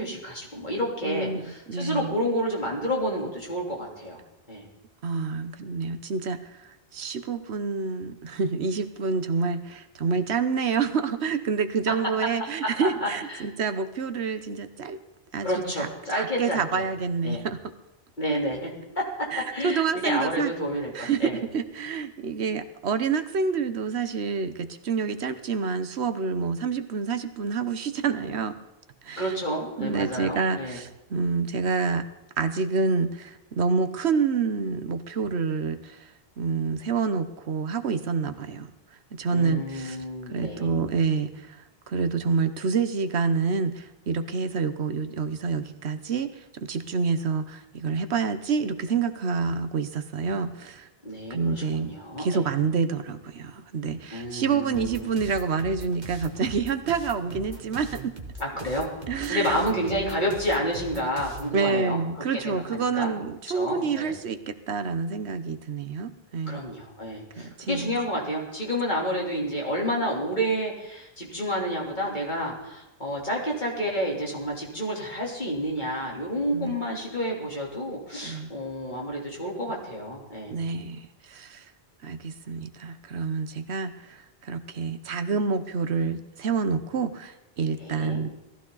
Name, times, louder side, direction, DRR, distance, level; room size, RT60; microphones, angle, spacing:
voice 1, 0.0-4.2 4.5-4.7 11.9-12.0 12.4-13.5 15.4-16.8 17.2-17.4 18.2-21.4 29.2-30.8 39.3-40.7 51.0-52.5 54.1-55.0 58.4-58.9 59.3-62.0 62.3-63.1 63.5-64.2 66.5-80.6 87.8-88.2, equal, 45° left, -2 dB, 3.7 m, -30 dB
voice 2, 1.0-2.1 5.0-15.0 15.3-15.9 16.1-17.6 19.3-20.5 20.9-28.6 29.0-29.3 29.8-32.1 32.4-36.1 36.4-38.7 39.1-50.9 51.3-58.1 59.1-59.5 61.5-66.6 67.6-68.0 76.5-76.8 78.2-78.5 78.9-79.1 80.5-81.7 82.0-88.3, right 5 dB, 85° right, 10 dB, 1.2 m, -28 dB
sound 1, 54.7-61.5, right 2 dB, 45° right, 1.5 m, -41 dB
18.5 x 14.0 x 4.0 m, 0.97 s
omnidirectional pair, 1.1 m